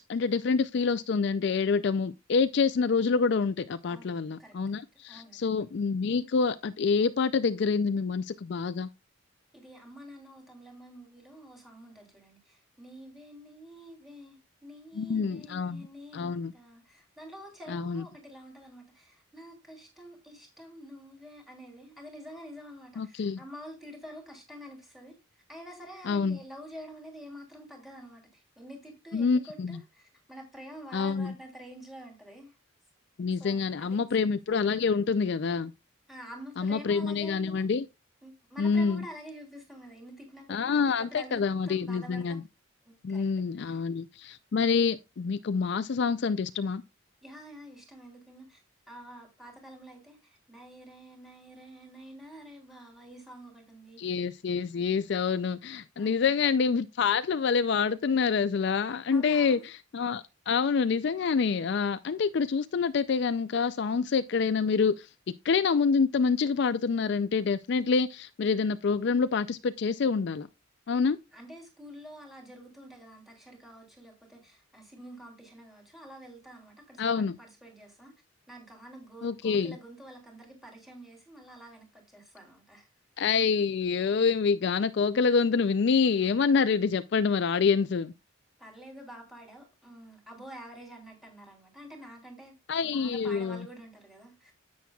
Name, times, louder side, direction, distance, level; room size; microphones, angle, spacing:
voice 1, 0.1-8.9 15.0-15.8 16.1-16.5 17.7-18.0 23.0-23.4 26.1-26.4 29.1-29.8 30.9-31.3 33.2-35.7 36.6-37.9 38.6-39.0 40.5-42.4 43.0-46.8 54.0-65.1 65.4-70.5 70.9-71.2 77.0-77.4 79.2-79.8 83.2-88.1 92.7-93.7, left 5 dB, 55° left, 0.4 m, -27 dB
voice 2, 3.9-4.8 5.1-5.4 9.5-25.1 25.5-32.6 33.4-34.3 36.1-37.7 38.2-42.4 42.8-43.3 43.5-43.8 47.2-48.6 48.9-54.0 56.0-56.3 59.1-59.6 71.3-78.1 78.5-82.9 88.6-92.5 92.8-94.5, equal, ahead, 3.1 m, -48 dB
10.5 x 8.5 x 2.3 m
head